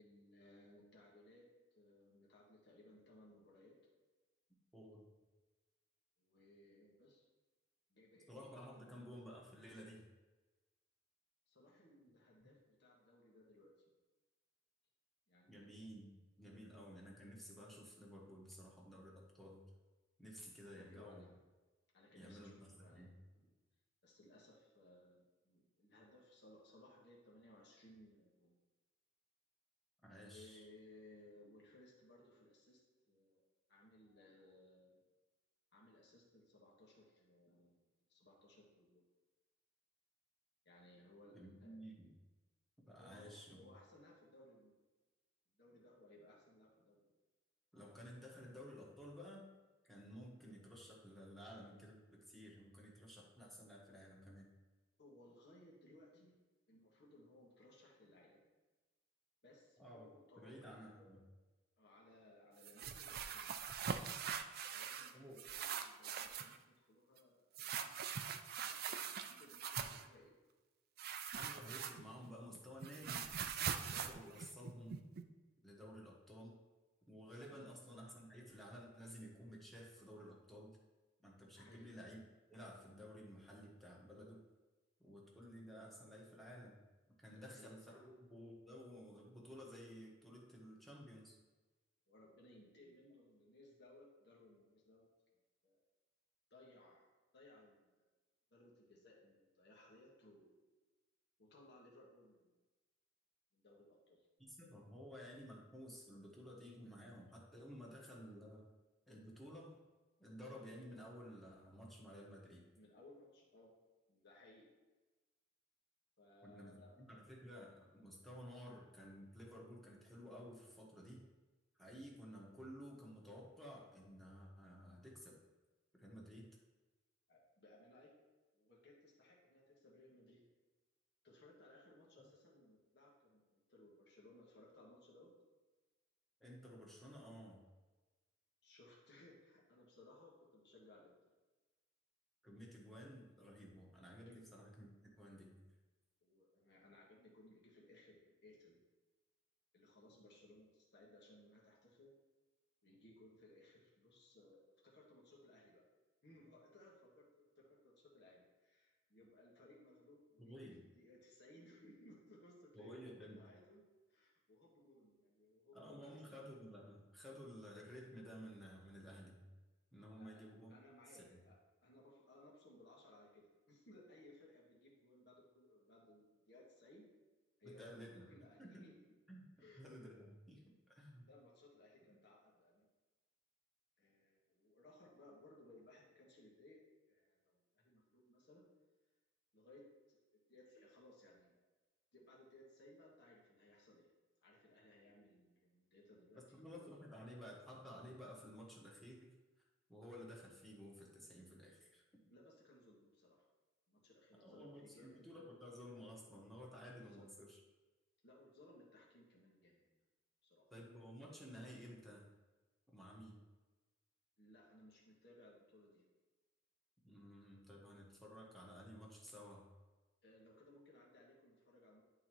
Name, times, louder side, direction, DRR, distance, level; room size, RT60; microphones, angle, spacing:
voice 1, 0.0-1.4 1.7-3.8 6.2-7.2 7.9-9.0 11.5-13.8 15.3-15.8 16.4-16.9 20.6-21.4 21.9-23.5 24.0-28.5 30.1-32.8 33.1-35.0 35.7-39.1 40.6-41.9 43.0-44.8 45.5-47.1 55.0-56.4 56.7-58.4 59.4-61.2 61.8-63.5 64.5-68.2 68.6-70.3 77.3-77.7 81.5-81.9 87.3-88.1 92.1-95.1 95.6-95.8 96.5-98.1 98.5-100.6 101.4-102.5 103.5-104.3 112.8-113.7 114.1-114.7 116.2-117.0 127.3-128.1 128.5-130.5 131.2-135.3 138.6-141.3 144.3-144.5 146.2-148.8 149.7-152.1 152.8-155.8 156.2-166.4 170.2-170.4 170.7-171.6 171.8-177.1 177.6-179.0 179.6-180.0 181.2-182.9 184.0-186.8 187.1-188.6 189.5-189.8 190.1-190.2 190.5-191.7 192.1-194.1 194.4-196.9 202.3-203.5 203.9-205.5 207.0-207.2 208.2-210.0 210.4-210.7 214.4-216.0 220.2-222.0, left 1 dB, 60° left, -3 dB, 1.4 m, -63 dB
voice 2, 4.7-5.0 8.3-10.1 15.5-16.1 16.4-19.6 20.2-21.2 22.1-23.2 30.0-30.6 41.3-42.1 42.9-43.7 47.7-49.5 49.8-54.5 59.8-60.1 60.4-61.2 65.1-65.4 71.3-75.1 75.6-76.5 77.1-80.8 81.2-82.2 82.5-84.4 85.0-86.9 87.2-91.4 104.4-108.7 109.1-109.8 110.2-112.6 116.4-121.2 121.7-125.3 125.9-126.5 136.4-137.7 142.4-145.7 160.4-160.8 162.7-163.4 165.7-169.5 169.9-170.7 171.3-171.4 177.6-178.3 178.6-178.9 179.3-181.3 196.5-199.4 199.9-202.0 204.4-207.6 210.7-212.3 212.9-213.4 217.0-219.7, equal, ahead, -4 dB, 1.3 m, -54 dB
sound 1, 62.6-65.1 65.4-66.6 67.6-70.1 71.0-72.3 72.6-75.2, right 7 dB, 55° right, 0.4 m, -43 dB
10.5 x 3.9 x 3.1 m, 1.2 s
head